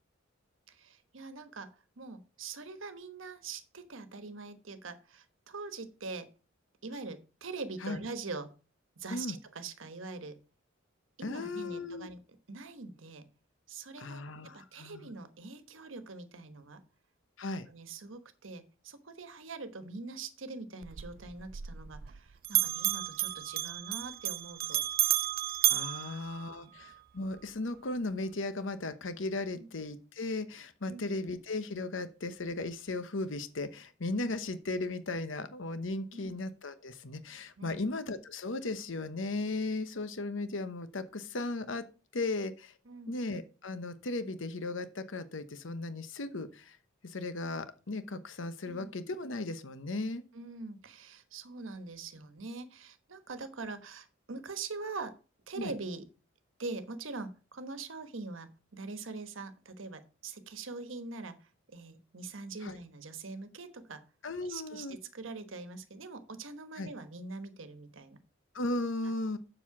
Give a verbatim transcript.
いや、なんか、もう、それがみんな知ってて当たり前っていうか、当時って、いわゆるテレビとはい。ラジオ、雑誌とうん。かしかいわゆる、う今はね、ネットがありーん。ないんで、それのやっぱテレビのああ。影響力みたいのが、やはい。っぱね、すごくて、そこで流行るとみんな知ってるみたいな状態になってたのが、なんかね、今とちょっと違うなって思うとああ、ね。もうその頃のメディアがまだ限られうん。ていて、ま、うん。テレビで広がって、それが一世を風靡して、みんなが知っているみたいな、もう人うん。気になったんですね。ま、うん。今だとそうですよね。ソーシャルメディアもたくさんあって、うん。ね、あの、テレビで広がったからといって、そんなにすぐそれがね、拡散するわうん。けでもないですもんね。うん、そうなんですよね。なんかだから、昔はテレはい。ビで、もちろんこの商品は誰それさん、例えば、せ化粧品なら、ええ、にさんじゅうはい。だいの女性向けとかう意識しんうん。て作られてはいますけど、でもお茶の間はい。ではみんな見てるみたいな。うあんうん。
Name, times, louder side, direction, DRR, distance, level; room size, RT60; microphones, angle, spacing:
voice 1, 0.7-6.3 6.8-8.5 9.0-10.4 11.2-12.2 12.5-13.3 13.7-16.8 17.7-24.9 26.0-26.2 26.6-26.7 29.5-29.7 30.9-31.1 36.1-36.3 37.6-37.9 42.8-43.2 48.6-48.9 50.3-55.2 55.5-56.1 56.6-64.1 64.4-68.2, right 3 dB, 80° right, 10 dB, 1.2 m, -43 dB
voice 2, 11.2-12.1 14.0-15.1 17.4-17.7 25.7-41.8 42.1-42.7 43.1-46.8 47.0-50.2 55.6-55.7 62.6-62.8 64.2-65.0 66.8-66.9 68.5-69.4, left 2 dB, 75° left, 12 dB, 1.0 m, -36 dB
Bell, 20.8-22.2 22.4-26.9, right 15 dB, 45° right, 0.4 m, -32 dB
7.4 x 6.6 x 5.9 m, 0.35 s
head